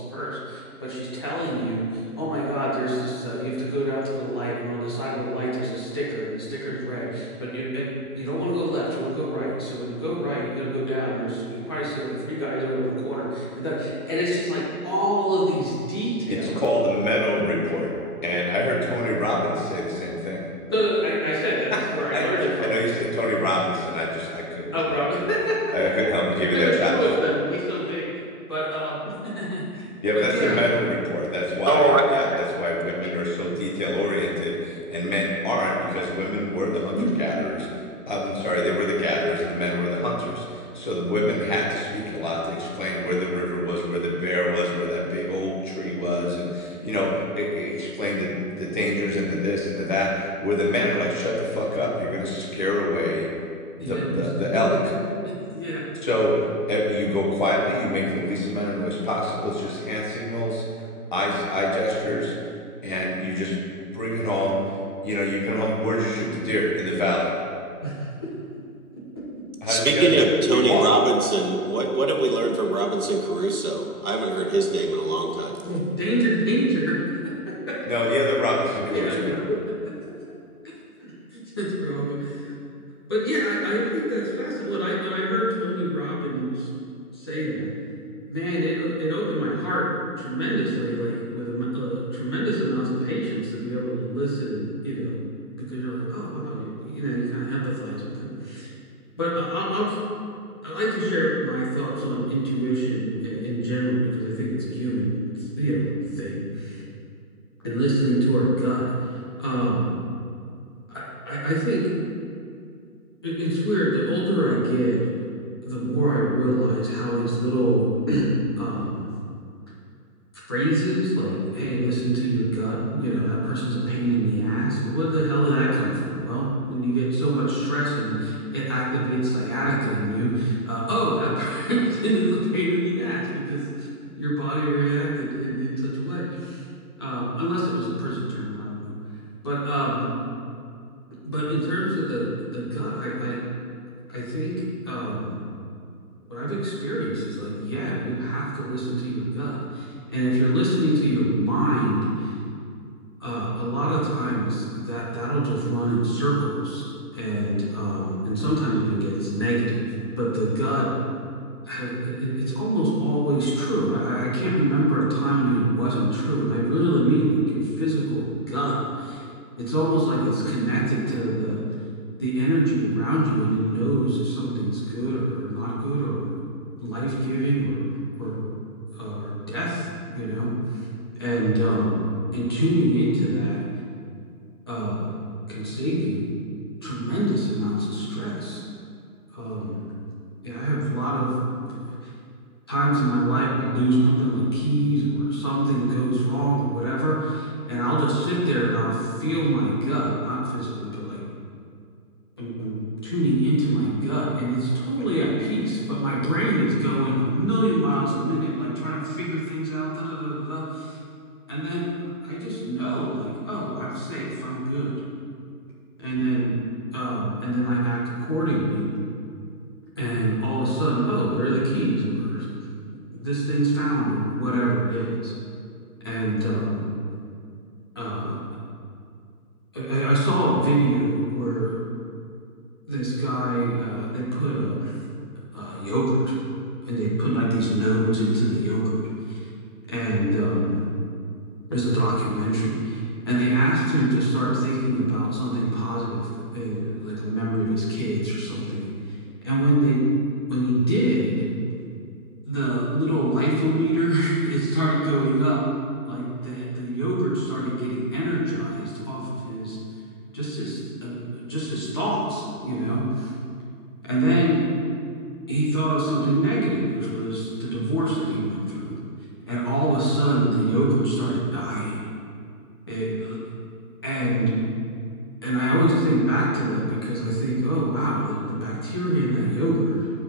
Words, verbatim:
purse, but she's telling you, "Oh my God, there's this. Uh, you have to go down to the light, and on the side of the light there's a sticker, and the sticker's red. But you and you don't want to go left, you want to go right. So when you go right, you got to go down. There's you probably see like three guys over in the corner, and, the, and it's just like all of these It's details." called the Meadow Report. And I heard Tony Robbins say the same thing. No, I, I said that's where I learned it I know from. you said Tony Robbins, and I just, I couldn't, Oh, Robin. I couldn't help but give you There's that two of shot. them. He's so big, but um, Yeah, but but that's the yeah. Meadow Report. That's why, Oh, right. yeah, that's why women are so detail oriented and men aren't, because women were the hunter gatherers. I'm sorry, they were the gatherers and men were the hunters. So the women had to speak a lot to explain where the river was, where the bear was, where that big old tree was, and you know, it, it explained the, the dangers and the this and the that. Where the men were like, shut the fuck up, you're gonna scare away the, the, the elk. Yeah. So if you go quietly, you make the least amount of noise possible. It's just hand signals, eye, eye gestures, and you just bring it home. You know, you can home. Where did you shoot the deer? In the valley. How did you Speaking get of there? Tony You walk. Robinson, what, what have we learned from Robinson Crusoe? I haven't heard his name in a long time. Danger, danger. No, yeah, the Robinson Crusoe. That's wrong. But yeah, I, I think that's fascinating. When I when I heard Tony Robbins say that, man, it it opened my heart tremendously, like with a, uh, tremendous amounts of patience to be able to listen, you know, because you're like, oh wow, you know, you kind of empathize with them. But uh, I'll, I'll, I like to share my thoughts on intuition in, in general because I think it's a human, you know, thing. And listening to our gut, um, I, I I think it- it's weird. The older I get, the more I realize how these little um, phrases like, "Hey, listen to your gut," you know, that person's a pain in the ass. What the hell did that come from? Well, when you get so much stress and it activates sciatica in you, uh, oh, that person is a pain in the ass because your body reacted in, in such a way. Um, unless it was a prison term, I don't know. But um, but in terms of the, the gut, I, I, I think um, what I've experienced is like, yeah, you have to listen to your gut. And if you're listening to your mind, uh, a lot of times that, that'll just run in circles. And um, and sometimes even gets negative. But the gut, it- it's almost always true. I, I can't remember a time when it wasn't true. And I really mean like your physical gut. It's almost like it's connected to the the energy around you, and it knows if something's good or not good or life giving or or, or death, you know. And um, and tuning into that uh, can save you tremendous amounts of stress. Um, yeah, I have a lot of times in my life I lose something like keys or something goes wrong or whatever, and I'll just sit there and I'll feel my gut, not physically, but like I'm, I'm tuning into my gut, and it's totally at peace. But my brain is going a million miles a minute, like trying to figure things out, da, da, da, da, da. And then I just know, like, oh, I'm safe, I'm good, and then um, and then I act accordingly. And all of a sudden, oh, where are the keys? Or this thing's found, or whatever it is. And um, uh, I, I saw a video where this guy, uh, they put a, a yogurt, and they put like these nodes into the yogurt. And um, there's a documentary, and they asked him to start thinking about something positive, uh, like a memory of his kids or something. And when they when he did, the little life-o-meter, it started going up. Like the, the yogurt started getting energized off of his just his uh, just his thoughts, you know. And then he thought of something negative, which was the divorce that he went through. And all of a sudden, the yogurt started dying. It, and and I always think back to that because I think, oh wow, the, the bacteria in that yogurt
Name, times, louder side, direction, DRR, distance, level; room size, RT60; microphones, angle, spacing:
voice 1, 0.0-16.6 20.7-22.8 24.7-25.6 26.5-28.1 28.5-30.6 36.6-37.1 53.8-54.6 55.2-56.0 67.8-68.3 75.6-77.0 77.2-77.3 77.7-77.8 78.9-79.9 81.0-82.5 83.1-86.7 87.1-87.7 88.3-95.2 95.6-98.7 99.2-100.0 100.6-106.8 107.6-109.9 110.9-111.9 113.2-115.0 115.6-118.3 118.6-119.1 120.5-136.6 137.0-138.9 139.4-140.1 141.2-143.4 144.1-145.4 146.3-149.9 150.1-152.3 153.2-156.8 157.1-159.8 160.2-160.9 161.7-169.2 169.6-171.6 172.2-176.4 176.8-177.9 178.2-178.5 178.9-179.9 180.1-180.9 181.1-182.0 182.3-183.6 184.7-185.1 185.5-186.3 186.8-188.6 189.3-189.8 190.4-191.4 191.7-192.1 192.7-201.2 202.4-211.0 211.5-211.9 212.2-214.9 216.0-216.6 216.9-218.9 220.0-222.5 223.1-225.3 226.0-226.8 227.9-228.4 229.7-231.7 232.9-234.9 235.5-236.4 236.8-239.0 239.9-240.8 241.7-249.2 249.4-250.1 250.5-251.5 252.4-255.6 256.1-259.8 260.3-263.3 264.0-264.6 265.5-269.0 269.5-272.0 272.9-273.4 274.0-274.5 275.4-280.1, right 1 dB, 15° left, -8 dB, 1.0 m, -25 dB
voice 2, 16.3-17.9 18.2-20.4 21.7-21.8 22.1-22.2 22.6-25.0 25.7-26.9 30.0-37.7 38.1-53.3 53.8-54.7 56.0-60.6 61.1-62.3 62.8-63.6 63.9-64.8 65.0-67.3 69.6-70.9 77.8-79.3, left 1 dB, 30° left, -3 dB, 1.4 m, -25 dB
voice 3, 31.7-32.0 69.7-75.6, right 2 dB, 70° right, 2 dB, 1.3 m, -22 dB
14.0 x 4.8 x 4.1 m, 2.3 s
figure-of-eight pair, 155°, 45 cm